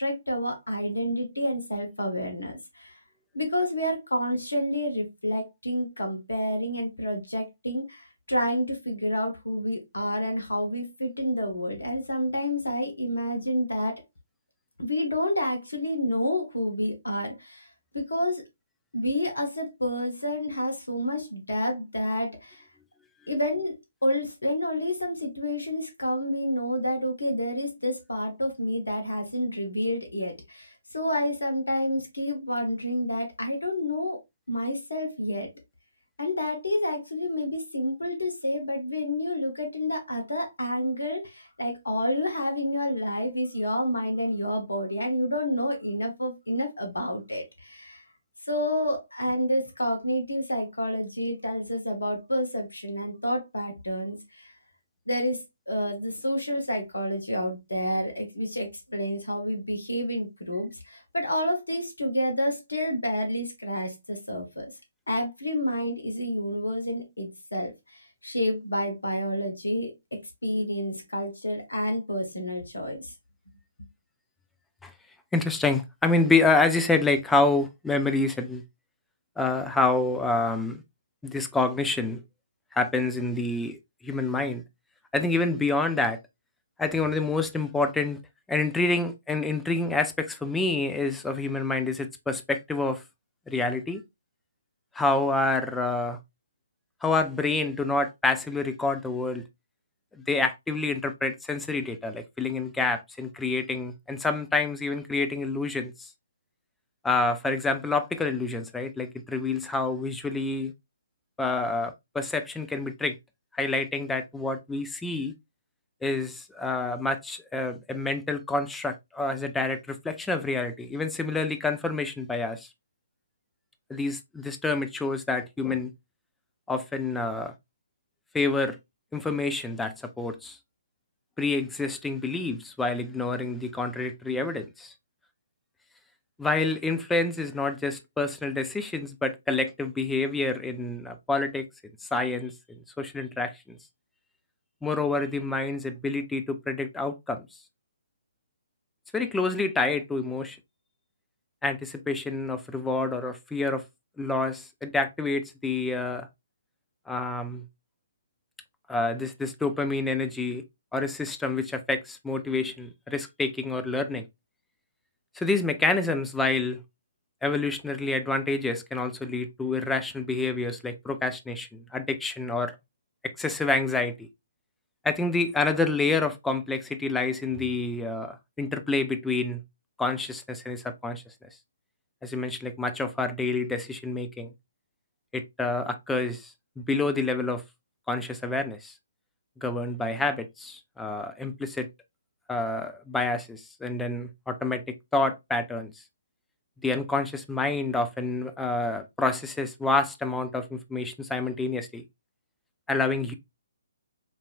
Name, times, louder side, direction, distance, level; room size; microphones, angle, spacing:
voice 1, 0.0-3.0 3.3-14.0 14.8-17.7 17.9-18.4 18.9-22.6 23.3-23.7 24.0-34.2 34.5-35.5 36.2-48.0 48.5-54.5 55.1-64.7 65.1-69.9 70.4-73.1, left 1 dB, 70° left, 1.1 m, -29 dB
voice 2, 75.3-78.6 79.4-80.8 81.2-82.2 82.7-84.6 85.1-86.2 86.8-88.2 88.5-93.0 93.5-94.0 94.9-96.2 97.0-99.4 100.3-106.1 107.0-110.7 111.4-113.2 113.5-115.3 116.0-122.7 123.9-125.9 126.7-127.5 128.3-128.8 129.1-130.6 131.4-134.9 136.4-141.7 142.0-143.8 144.8-147.5 149.1-150.6 151.6-153.8 154.2-156.3 157.1-157.6 158.9-160.6 160.9-164.3 165.4-166.8 167.4-172.8 173.4-174.3 175.0-179.6 180.0-181.2 182.2-184.5 185.3-187.6 188.1-188.9 189.6-191.9 192.5-194.8 195.1-195.9 196.8-202.0 202.9-203.3, left 3 dB, 5° left, 0.4 m, -28 dB
4.5 x 2.7 x 2.4 m
figure-of-eight pair, 135°, 0 cm